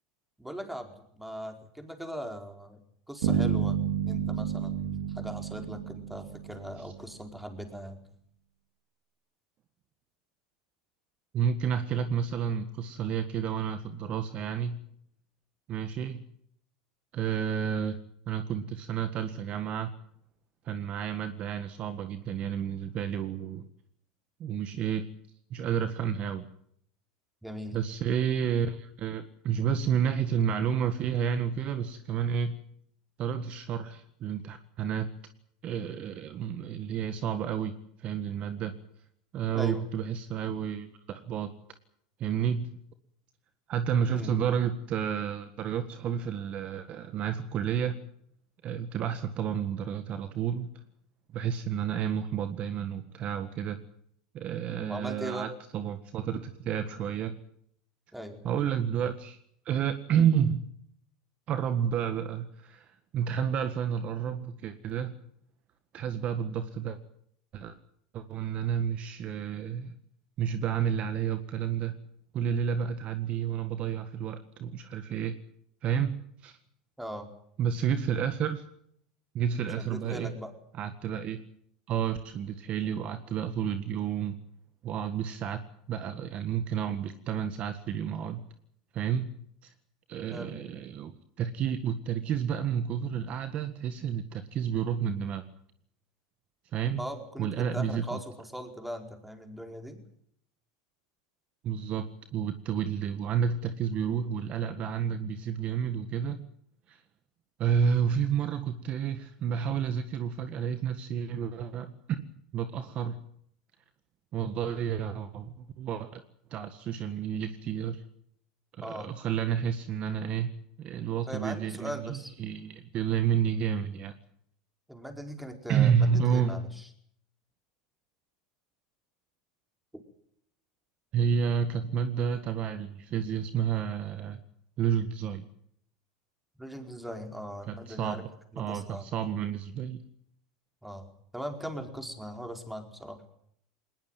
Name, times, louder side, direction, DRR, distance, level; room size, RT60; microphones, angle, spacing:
voice 1, 0.4-2.8 3.1-3.8 4.0-8.0 27.4-27.8 39.5-39.9 44.1-44.3 54.7-55.5 58.1-58.4 77.0-77.3 79.8-80.5 90.3-90.6 97.0-100.0 118.8-119.1 121.3-122.3 124.9-126.9 136.6-138.2 138.5-139.0 140.8-141.1 141.3-143.2, equal, 5° right, 4 dB, 4.5 m, -39 dB
sound 1, 3.2-6.9, right 8 dB, 90° right, 3.3 m, -30 dB
voice 2, 11.3-14.8 15.7-16.2 17.1-18.0 18.3-19.9 20.6-23.6 24.4-25.1 25.5-26.5 27.7-32.6 33.2-35.1 35.6-37.7 38.0-38.7 39.3-41.5 42.2-42.8 43.7-48.0 48.6-50.7 51.3-53.8 54.3-57.3 58.4-59.4 59.6-60.7 61.5-65.1 65.9-67.0 67.5-67.7 68.1-69.9 70.4-72.0 72.3-75.4 75.8-76.1 76.4-76.6 77.6-78.6 79.3-80.3 80.8-81.4 81.9-84.4 84.8-85.6 85.9-88.4 88.9-89.3 89.6-89.7 90.1-91.1 91.4-95.4 96.7-97.1 97.4-98.2 101.6-102.1 102.3-106.4 106.9-107.0 107.6-112.2 112.5-113.2 114.3-116.2 116.5-118.0 118.7-120.5 120.8-124.1 125.7-126.8 131.1-134.4 134.8-135.4 137.7-138.2 138.6-140.0, right 8 dB, 40° right, 9 dB, 1.7 m, -30 dB
20.5 x 20.0 x 9.1 m, 0.68 s
supercardioid pair, 120°, 3 cm